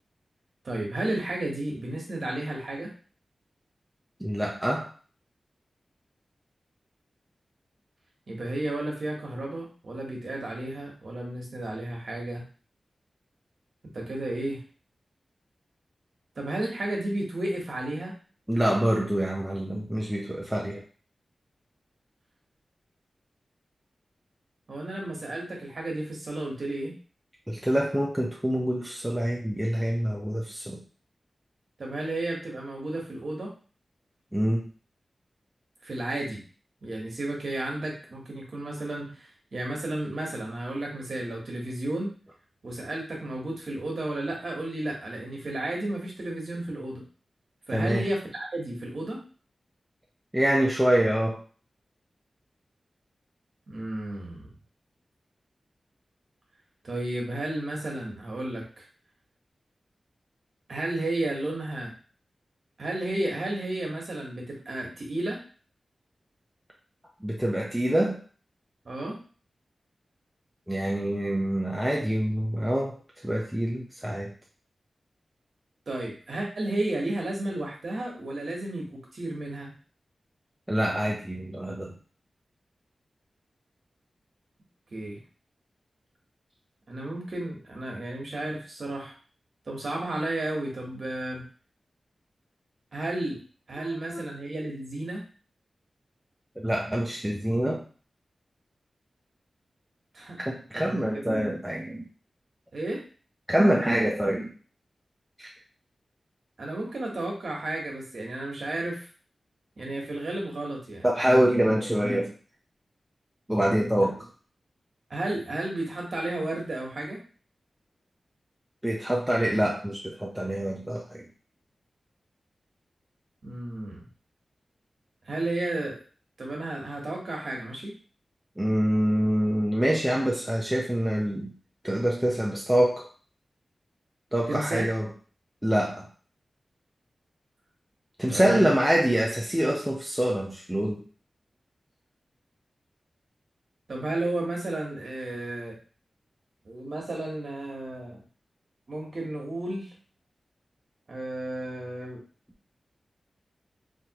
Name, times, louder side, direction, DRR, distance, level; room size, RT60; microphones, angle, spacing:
voice 1, 0.6-2.9 8.3-12.5 13.9-14.6 16.4-18.1 24.7-26.9 31.8-33.5 35.8-36.4 36.8-42.1 42.6-47.0 47.7-49.2 53.7-54.5 56.8-58.8 60.7-61.9 62.8-65.4 68.8-69.2 75.9-79.7 84.9-85.2 86.9-89.1 89.7-91.5 92.9-93.4 93.7-95.2 100.1-100.4 100.7-101.0 101.2-101.5 102.7-103.0 106.6-109.1 109.8-111.1 115.1-117.2 123.4-124.0 125.2-126.0 126.4-127.9 134.5-134.9 138.3-138.7 143.9-145.8 146.6-148.2 148.9-149.9 151.1-152.2, right 1 dB, 60° right, -2 dB, 1.2 m, -32 dB
voice 2, 4.2-4.9 18.5-20.8 27.5-30.8 34.3-34.6 47.7-48.0 50.3-51.4 67.2-68.2 70.7-73.0 73.2-74.3 80.7-81.9 93.8-94.2 96.6-97.8 100.4-102.1 103.5-104.5 105.4-105.5 111.0-112.3 113.5-114.2 118.8-121.2 128.6-131.5 131.8-133.1 134.3-135.1 135.6-136.1 138.2-141.0, right 1 dB, 5° right, -2 dB, 0.6 m, -25 dB
3.2 x 2.6 x 2.9 m, 0.39 s
wide cardioid pair, 90°, 0 cm